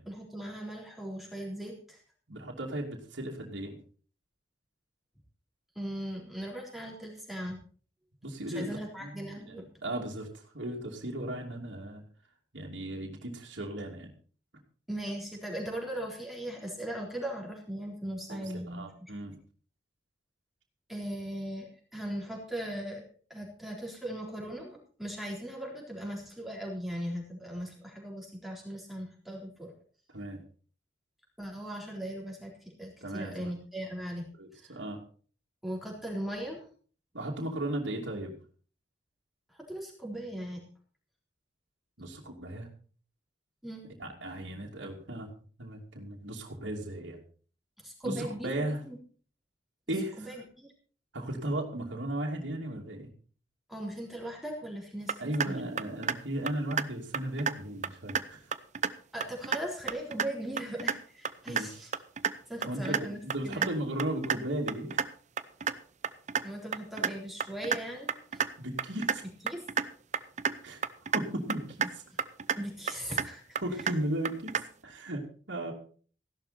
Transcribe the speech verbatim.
بنحط معاها ملح وشوية زيت. بنحطها طيب بتتسلق في قد ايه؟ مم، من ربع ساعة لتلت ساعة. بصي مش قولي عايزينها التف... تعجن أوي برضه. اه بالظبط، قولي التفصيل وراعي ان انا يعني جديد في الشغل يعني يعني ماشي. طب انت برضه لو في أي أسئلة أو كده عرفني يعني في النص عادي، تفصيل مش اه مشكلة. امم إيه هنحط هت... هتسلق المكرونة، مش عايزينها برضه تبقى مسلوقة قوي يعني، هتبقى مسلوقة حاجة بسيطة عشان لسه هنحطها في الفرن. تمام. فهو عشر دقايق ربع ساعة كتير كتير تمام يعني، تمام. كفاية قوي عليه. اه وكتر المية. بحط مكرونة قد ايه طيب؟ حط نص كوباية يعني. نص كوباية؟ مم. ع- عينات قوي. اه تمام، كمل. نص كوباية ازاي يعني؟ نص نص كوباية كبيرة كوباية؟ يعني. نص ايه؟ كوباية كبيرة. هاكل طبق مكرونة واحد يعني ولا ايه؟ اه مش انت لوحدك ولا في ناس ايوه كتير؟ انا انا في انا لوحدي، بس انا باكل يعني شوية. اه طب خلاص خليها كوباية كبيرة بقى. مم. ماشي. هو صفت انت سمعت انت نفسي بتحط كده. المكرونة بالكوباية دي ليه؟ هو انت بتحطها بايه، بشوية يعني؟ بالكيس. بكيس. بالكيس. بكيس. اقسم بالله بالكيس. اه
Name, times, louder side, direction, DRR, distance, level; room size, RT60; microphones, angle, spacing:
voice 1, 0.0-2.0 5.8-7.6 8.5-9.6 14.9-19.1 20.9-29.7 31.4-34.7 35.6-36.7 39.5-40.6 43.6-43.9 47.8-49.0 50.2-50.7 53.7-55.1 55.5-55.6 59.1-61.9 62.5-63.7 66.4-68.4 69.4-69.7 72.6-73.6, right 1 dB, ahead, -2 dB, 3.8 m, -39 dB
voice 2, 2.3-3.8 8.2-8.6 9.0-12.0 12.5-14.1 18.3-19.4 30.1-30.4 33.0-33.5 34.4-35.0 37.1-38.4 42.0-42.7 44.0-45.3 45.6-47.2 48.0-48.8 49.9-50.3 51.1-53.1 55.2-58.4 61.5-61.8 62.6-63.0 63.2-65.0 68.6-69.2 70.6-70.8 71.1-72.0 72.5-72.6 73.6-75.2 75.5-75.7, right 1 dB, 80° right, -1 dB, 2.8 m, -36 dB
sound 1, 55.1-55.5 55.8-56.2 56.5-56.8 57.1-57.5 57.8-58.2 58.5-58.9 59.2-59.6 59.9-60.3 60.6-61.0 61.3-61.6 61.9-62.3 62.6-63.0 63.3-63.7 64.0-64.4 64.7-65.1 65.4-65.7 66.0-66.4 66.7-67.1 67.4-67.8 68.1-68.5 68.8-69.2 69.5-69.9 70.1-70.5 70.8-71.2 71.5-71.9 72.2-72.6 72.9-73.3 73.6-73.9 74.3-74.6, right 7 dB, 40° right, 0.8 m, -29 dB
16.0 x 12.0 x 4.3 m, 0.42 s
head